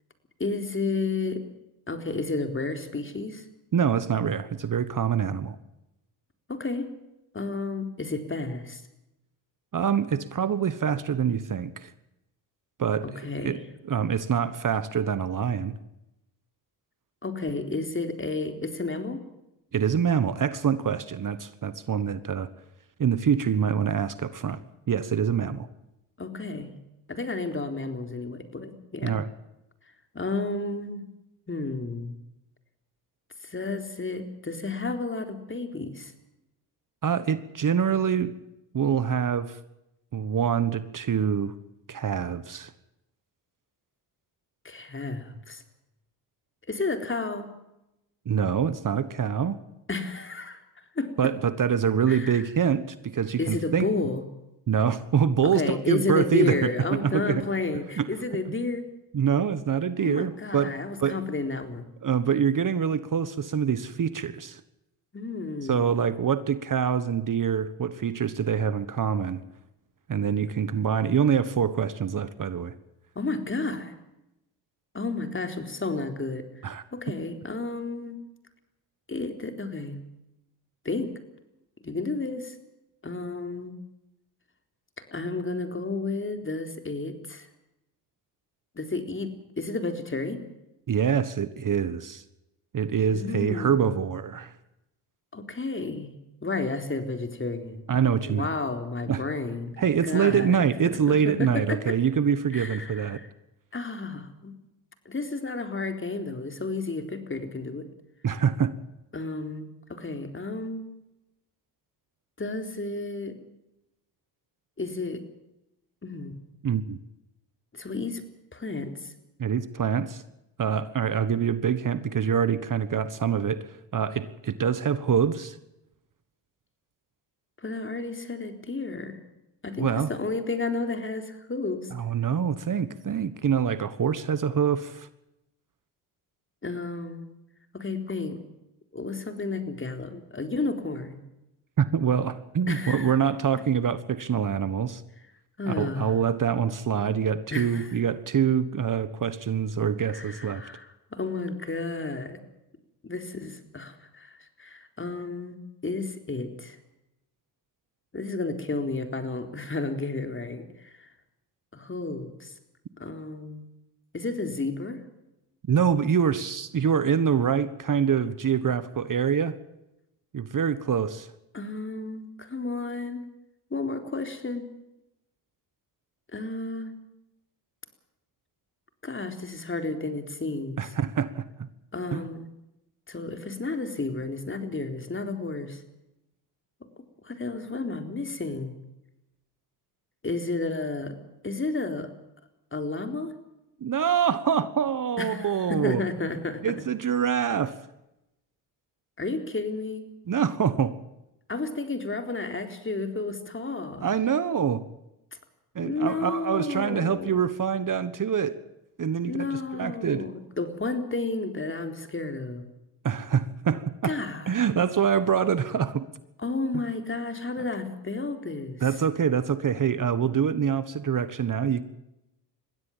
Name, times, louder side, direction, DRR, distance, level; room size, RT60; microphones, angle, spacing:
voice 1, 0.4-1.4 1.9-3.5 6.5-6.9 7.3-8.8 13.0-13.6 17.2-19.2 26.2-26.8 27.1-29.2 30.1-31.0 31.5-32.2 33.4-36.1 44.6-45.6 46.7-47.5 49.9-51.1 52.1-52.4 53.4-54.2 55.4-58.8 60.0-61.8 65.1-66.0 73.2-74.0 74.9-76.4 76.9-78.2 79.1-80.0 80.8-81.1 81.8-82.6 83.0-83.7 85.1-87.5 88.8-90.4 93.1-94.1 95.3-96.1 96.4-97.8 98.3-100.6 101.1-101.9 102.5-103.3 103.7-104.5 105.1-107.9 109.1-110.8 112.4-113.4 114.8-115.2 116.0-116.4 117.7-118.2 118.5-119.1 127.6-129.2 129.6-131.9 136.6-137.3 137.7-138.4 138.9-141.2 142.7-143.1 145.6-146.1 147.5-147.9 150.1-152.4 153.0-155.6 155.8-156.8 158.1-161.1 161.7-162.5 163.0-163.7 164.1-165.0 171.5-173.2 173.7-174.7 176.3-176.9 179.0-180.9 181.9-182.5 183.1-185.8 187.2-188.8 190.2-191.2 191.4-192.1 192.7-193.3 195.2-196.6 199.2-200.0 201.5-204.1 205.8-207.5 209.2-212.6 214.0-214.8 216.4-218.8, left 3 dB, 25° left, 7 dB, 4.0 m, -32 dB
voice 2, 3.7-5.6 9.7-11.9 12.8-13.1 13.4-13.6 13.9-15.7 19.7-22.5 23.0-24.6 24.9-25.7 29.0-29.3 37.0-38.3 38.7-39.6 40.1-41.5 41.9-42.7 48.2-49.6 51.2-53.9 54.7-57.4 58.0-58.1 59.1-60.7 61.0-61.2 62.0-64.6 65.7-69.4 70.1-72.7 76.6-76.8 90.9-92.2 92.7-94.5 97.9-98.5 99.1-99.2 99.8-103.2 108.2-108.8 116.6-117.0 119.4-120.2 120.6-125.6 129.8-130.1 131.9-135.1 141.8-145.0 145.7-150.6 165.7-169.6 170.3-171.3 180.8-181.5 182.1-182.2 193.8-196.0 196.6-197.8 200.3-201.0 204.0-204.8 205.7-208.6 209.0-209.5 209.7-210.3 213.0-214.1 214.5-216.1 218.8-221.8, right 7 dB, 40° right, 14 dB, 1.4 m, -25 dB
22.0 x 16.0 x 7.4 m, 0.89 s
supercardioid pair, 70°, 46 cm